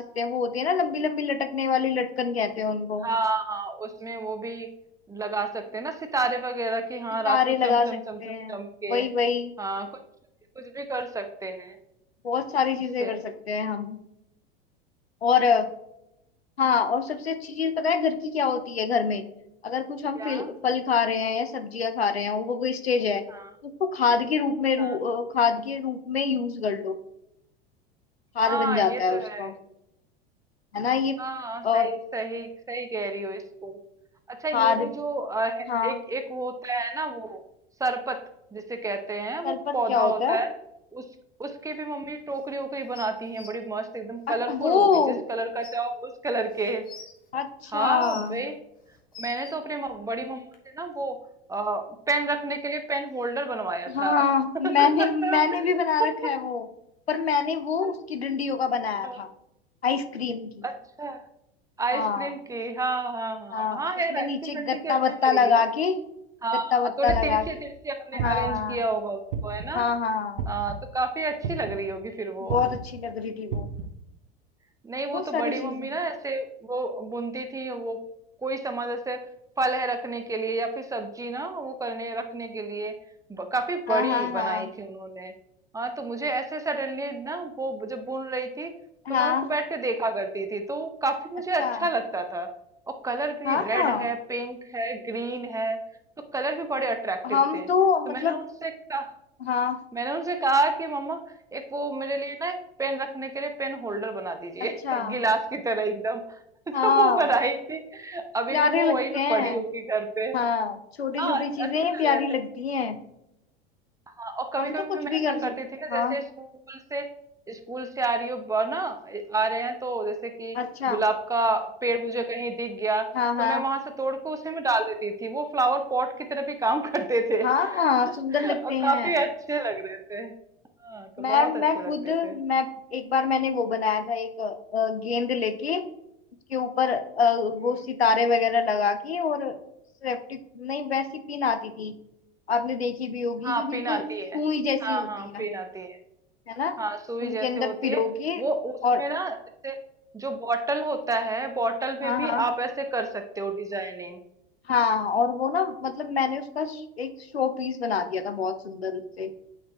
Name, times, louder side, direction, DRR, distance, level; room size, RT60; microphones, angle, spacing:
voice 1, 0.0-3.1 7.2-8.6 8.9-9.5 12.2-14.0 15.2-15.7 16.6-19.3 19.6-23.2 23.6-27.0 28.3-29.5 30.7-31.2 31.6-31.9 34.5-34.9 35.7-36.0 39.4-40.4 44.3-45.2 47.3-48.4 53.9-56.7 57.1-59.3 59.8-60.6 61.9-62.3 63.5-63.8 64.1-66.0 66.7-67.4 68.2-68.8 69.7-70.4 72.4-73.7 75.1-75.9 83.9-84.7 89.1-89.5 91.6-91.8 93.4-94.1 97.2-98.4 99.4-99.8 104.8-105.2 106.7-107.2 108.5-109.6 110.3-113.0 114.6-115.5 115.9-116.2 120.5-121.0 123.1-123.6 127.4-129.1 131.2-135.8 136.5-139.6 140.0-141.9 142.5-144.0 144.3-145.1 145.3-145.5 146.5-146.8 147.2-148.4 148.8-149.0 152.0-152.4 154.7-159.3, left 6 dB, 90° left, 11 dB, 0.7 m, -25 dB
voice 2, 3.0-4.7 5.1-9.0 9.6-9.9 10.6-11.8 13.0-13.2 20.2-20.5 23.3-23.5 24.8-25.0 28.4-29.5 31.2-33.8 34.3-37.4 37.8-38.2 38.5-40.5 40.9-41.1 41.4-46.9 47.7-48.6 49.2-51.2 51.5-54.3 54.6-55.6 56.2-56.3 57.8-57.9 59.0-59.2 60.6-61.2 61.8-65.0 65.2-65.6 66.4-69.9 70.5-72.6 74.8-78.0 78.4-79.2 79.6-82.9 83.3-85.3 85.7-88.7 89.1-92.5 92.9-95.8 96.3-97.7 98.1-99.1 99.9-101.2 101.5-106.4 106.7-110.4 111.1-112.2 114.2-117.1 117.5-120.6 120.9-123.1 123.4-127.9 128.3-130.3 130.8-131.5 131.8-132.4 143.4-144.4 144.8-146.0 146.8-148.0 148.4-149.4 149.6-149.8 150.1-154.2, right 2 dB, 10° right, 7 dB, 0.7 m, -30 dB
sound 1, 42.9-43.5 44.5-44.6 44.9-45.0 45.6-45.7 46.5-47.1 47.8-48.4 48.9-49.5 50.5-50.6, left 3 dB, 30° left, 1.5 m, -43 dB
sound 2, 67.1-67.5 68.2-68.7 69.3-69.8 70.4-70.7 71.4-71.8 72.5-72.8 73.5-73.9, right 4 dB, 65° right, 1.0 m, -30 dB
9.1 x 4.2 x 2.9 m, 0.84 s
figure-of-eight pair, 85°, 30 cm